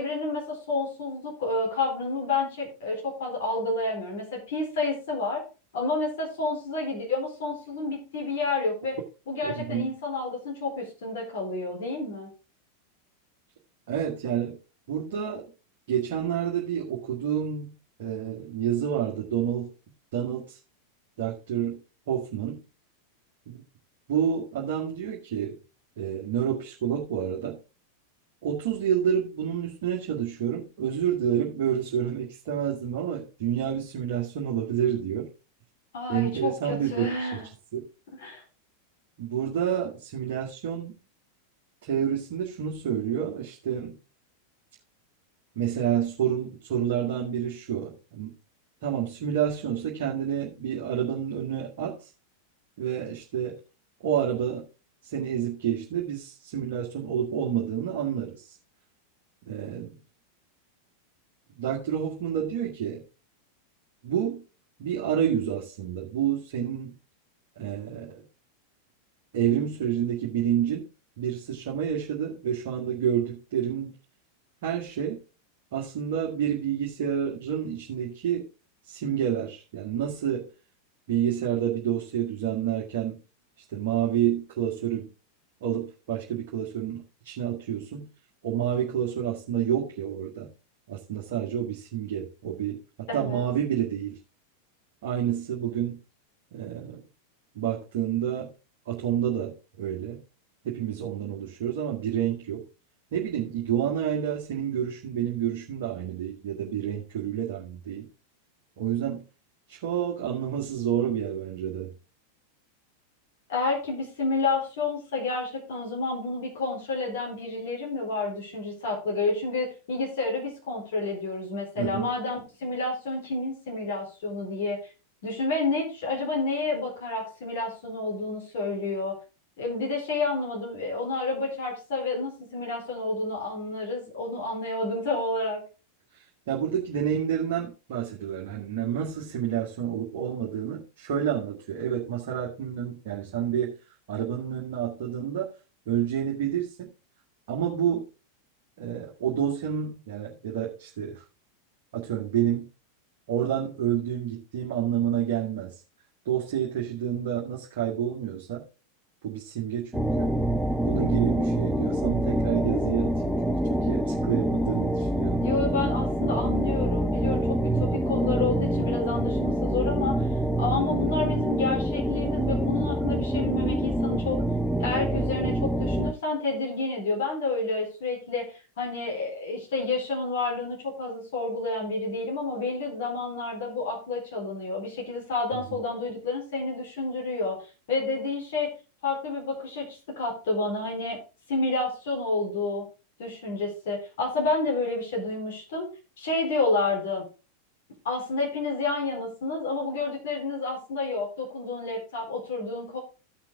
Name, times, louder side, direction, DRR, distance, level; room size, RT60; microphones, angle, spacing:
voice 1, 0.0-5.4 5.7-9.0 9.3-12.3 35.9-37.5 38.2-38.4 93.1-93.4 113.5-124.8 125.2-129.1 129.6-135.6 165.4-170.3 170.6-174.4 174.8-187.6 187.9-188.7 189.0-191.2 191.5-192.8 193.2-195.9 196.2-197.2 198.0-203.0, left 3 dB, 55° left, 0 dB, 4.2 m, -29 dB
voice 2, 9.4-9.9 13.9-14.6 14.9-15.5 15.9-17.7 18.0-19.7 20.1-20.6 21.2-21.8 22.1-22.6 23.5-23.6 24.1-25.6 26.0-27.6 28.4-35.3 36.1-37.4 37.7-37.8 39.2-41.0 41.8-44.0 45.6-48.3 48.8-52.1 52.8-53.6 54.0-54.7 55.0-58.6 59.5-60.0 61.6-63.0 64.0-64.4 64.8-66.9 67.6-68.2 69.3-70.9 71.2-73.9 74.6-75.2 75.7-78.5 78.9-80.5 81.1-83.2 83.7-85.1 85.6-88.1 88.4-90.5 90.9-94.2 95.0-96.0 96.5-97.0 97.5-98.5 98.9-100.2 100.6-102.7 103.1-108.1 108.8-109.2 109.7-111.9 121.8-122.1 136.1-143.8 144.1-145.5 145.9-146.9 147.5-148.1 148.8-151.2 151.9-152.7 153.3-155.8 156.3-158.6 159.2-160.3 160.8-165.4 185.7-185.8, right 9 dB, 55° right, -3 dB, 1.9 m, -29 dB
sound 1, 159.9-176.1, right 1 dB, ahead, 0.7 m, -26 dB
14.5 x 5.8 x 3.7 m, 0.32 s
figure-of-eight pair, 90°, 0 cm